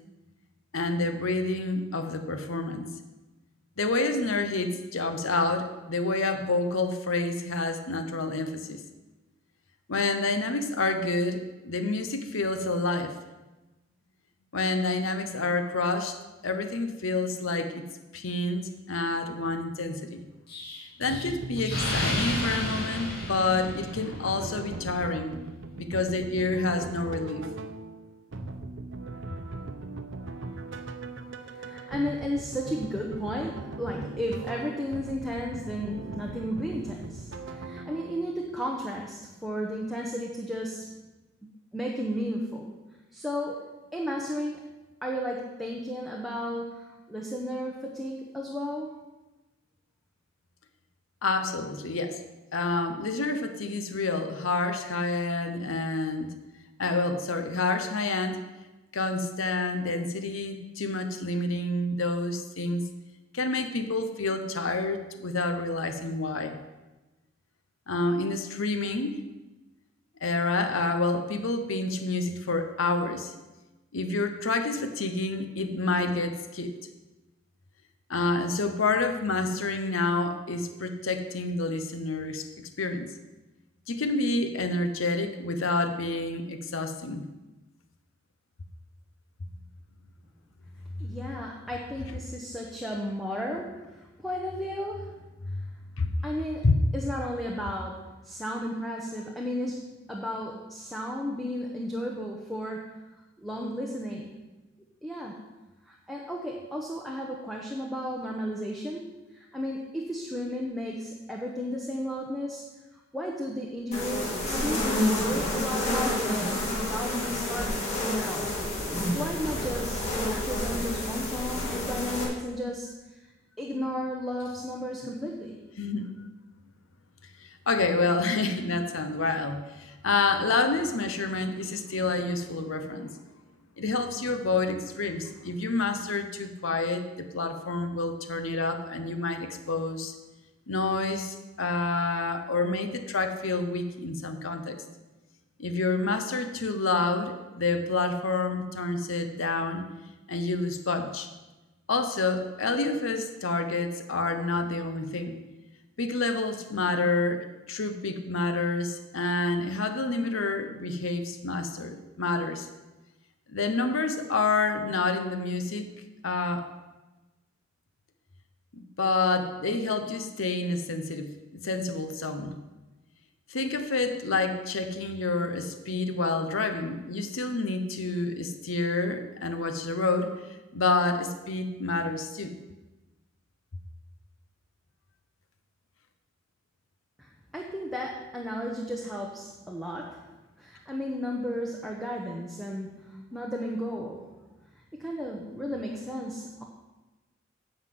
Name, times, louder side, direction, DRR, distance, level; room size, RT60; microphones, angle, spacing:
voice 1, 0.7-2.9 3.8-8.8 9.9-13.1 14.5-16.2 16.4-17.8 18.1-18.6 18.9-20.2 21.0-25.4 25.8-27.4 51.2-52.2 52.5-56.3 56.8-58.4 58.9-62.8 63.3-66.6 67.9-69.1 70.2-73.3 73.9-76.7 78.1-83.1 83.9-87.3 95.4-95.6 96.0-96.1 96.6-96.7 125.8-126.1 127.4-133.2 133.8-140.1 140.7-144.8 145.6-149.8 150.3-151.3 151.9-155.3 156.0-162.7 163.5-165.9 166.2-166.7 168.8-171.3 171.6-172.6 173.5-180.3 180.7-182.5, left 3 dB, 90° left, 8 dB, 0.9 m, -28 dB
Explosion, 20.5-24.3, left 1 dB, 50° left, 2.2 m, -32 dB
sound 1, 21.0-38.3, right 2 dB, 65° right, 0.8 m, -39 dB
voice 2, 31.5-40.9 41.7-42.7 43.1-44.7 45.0-48.9 91.0-95.2 96.2-96.7 96.9-102.9 103.4-104.3 105.0-105.4 105.9-112.6 113.1-118.5 118.8-123.2 123.6-125.6 187.2-190.3 190.6-194.3 194.9-196.6, equal, ahead, -2 dB, 1.0 m, -34 dB
sound 2, 113.9-122.2, left 1 dB, 35° left, 2.2 m, -29 dB
9.5 x 5.5 x 7.7 m, 1.1 s
head